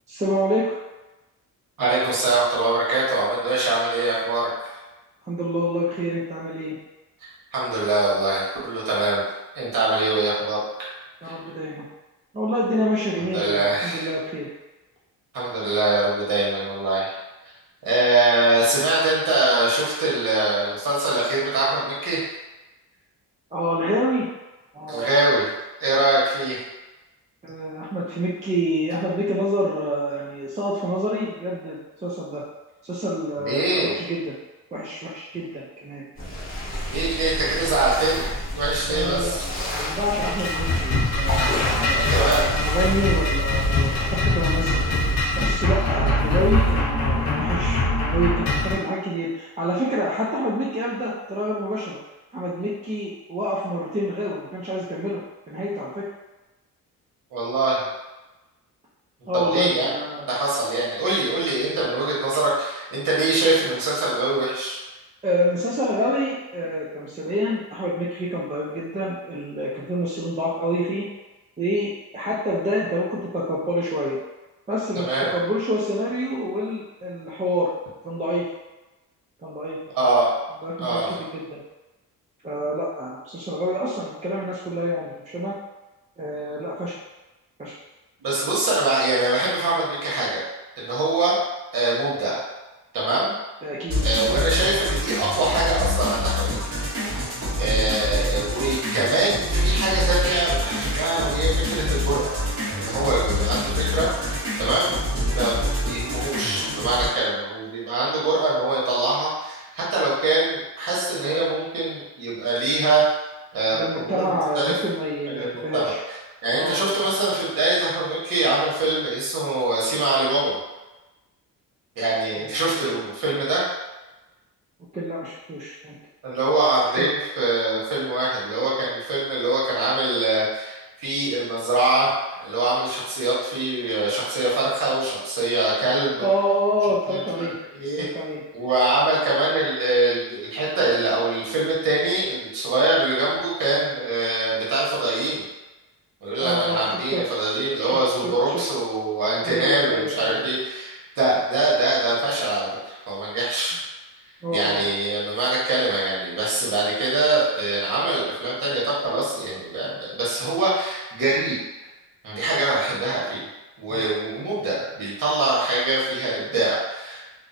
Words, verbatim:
السلام عليكم. عليكم السلام ورحمة الله وبركاته، بدو ايش عامل ايه اخبارك؟ الحمد لله والله بخير، انت عامل ايه؟ الحمد لله والله كله تمام. انت عامل ايه وايه اخبارك؟ يا رب دايما. والله الدنيا ماشيه الحمد جميله كده، لله. الحمد لله بخير. الحمد لله يا رب دايما والله. آه سمعت انت، شفت ال- المسلسل الاخير بتاع احمد مكي؟ اه الغاوي. اه. الغاوي، ايه رأيك فيه؟ آه، احمد في مكي احمد مكي نظر، آه، يعني سقط في نظري بجد المسلسل ده. مسلسل آه، ليه؟ وحش جدا. وحش وحش جدا كمان. ليه ليه انت كده زعلتني؟ وحش ليه آه، بس؟ انا بعشق احمد مكي. ايه آه، بقى؟ كمغني ولا حتى كممثل. بحسه لا الغاوي كان كان وحش قوي، كان محتاج حاجات كتير على فكره. حتى احمد مكي قال ده بطريقه غير مباشره. احمد مكي وقف مرتين غاوي، ما كانش عايز يكمله في نهايته على فكره. والله. اه طب والله ليه يعني؟ ده ده حصل يعني؟ قول لي قول لي انت من وجهة نظرك، انت ليه شايف ان المسلسل الغاوي وحش؟ آه، مسلسل غاوي آه، تمثيليا احمد مكي فيه كان ضعيف جدا، ال- كان فيه ممثلين ضعاف قوي فيه. وحتى في ده انت ممكن تتقبله شويه، بس ما تمام. تتقبلش هو السيناريو والحوار كان ضعيف. كان ضعيف. اه. ده كان ضعيف اه. كتير جدا. فلا مسلسل غاوي اصلا كلام الناس كلها يعني مش انا. آه لا فشل. فشل. بس بص، انا بقى يعني انا بحب في احمد مكي حاجه، ان هو آه، مبدع. تمام. ده اكيد. آه، وانا شايف ان دي اقوى حاجه اصلا عند احمد مكي. آه، وكمان في حاجه تانيه بحبها، وهي فكره الجرأه. ان هو لما بيبقى عنده فكره، تمام، ما بيهموش بمعنى الكلمه، وبيبقى عنده جرأه ان هو يطلعها، حتى لو كان حاسس ان هي ممكن يبقى ليها آه، قبول المجتمع مختلف ممكن ما من المجتمع. يحبهاش. يعني انت اه. شفت مثلا في بداية احمد مكي عامل فيلم اسمه سيما علي بابا؟ يعني انت شفت الفيلم ده؟ ممكن لا، ما شفتوش ممكن. اللي هو احكي لي. عاملين في فيلم واحد، اللي هو كان الفيلم اللي هو كان عامل آه، فيه المزرعة، اللي هو عامل شخصيات فيه، آه، شخصية فرخة وشخصية كلب اه وشخصية اتفرجت مش عليه. عارف اتفرجت ايه. عليه. وعمل كمان ال- ال- الحتة اللي او الفيلم التاني الصغير اللي جنبه كان آه، بتاع الفضائيين، ويقول لك اه احنا اه عاملين شفت. الفضائيين اللي هو شفت شفت زوبروكس شفت. ايوه وانتينال ومش ايوه عارف ايوه. ايه. ده ده ده ده فشل على فكرة، هو ما نجحش. اه اه. يعني بمعنى الكلمة يعني، بس بعد كده آه، عمل أفلام تانية. طب خلاص يعني، ب- ب- بس هو جريء. دي حاجة أنا بحبها فيه، و- ومبدع، بيطلع حاجة فيها إبداع.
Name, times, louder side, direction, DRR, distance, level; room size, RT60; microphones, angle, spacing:
voice 1, 0.1-0.8 5.2-6.7 11.2-11.8 12.3-14.5 23.5-24.3 24.7-25.1 27.4-32.4 32.8-34.4 34.7-36.0 38.9-39.4 39.7-44.8 45.4-52.0 52.3-55.2 55.5-56.0 59.3-60.4 65.2-71.1 71.6-74.2 74.7-77.7 78.0-78.5 79.4-79.8 80.6-81.6 82.4-85.5 86.2-86.9 87.6-87.8 93.6-94.0 113.7-116.0 116.5-117.1 122.4-123.0 124.9-126.0 127.0-127.1 136.2-137.6 138.0-138.4 146.4-147.2 147.8-148.6 149.4-150.4 154.4-154.8 163.9-164.0, equal, 20° right, -7 dB, 0.4 m, -27 dB
voice 2, 1.8-4.5 7.2-9.2 9.5-10.9 11.2-11.3 13.3-14.1 15.3-17.1 17.8-22.2 24.9-25.4 25.8-26.6 33.4-33.9 36.9-38.3 38.5-39.5 41.9-42.5 57.3-57.8 59.5-59.9 60.3-64.8 75.0-75.3 80.0-80.3 80.8-81.2 88.2-90.4 90.8-91.4 91.7-92.4 92.9-93.3 94.0-96.8 97.5-102.4 102.7-104.1 104.6-105.6 105.9-113.0 113.5-114.7 115.3-116.2 116.4-120.5 122.0-123.6 126.2-136.3 137.1-137.5 137.8-138.1 138.5-145.4 146.2-153.8 154.5-161.6 162.2-163.4 163.8-167.3, right 2 dB, 65° right, -6 dB, 1.1 m, -23 dB
sound 1, 36.2-45.6, left 1 dB, 25° left, 0.8 m, -29 dB
sound 2, 40.0-48.7, left 1 dB, 80° left, 0.7 m, -23 dB
sound 3, 93.9-107.1, left 1 dB, 40° right, 1.0 m, -26 dB
2.6 x 2.1 x 2.6 m, 1.1 s
cardioid pair, 90°, 36 cm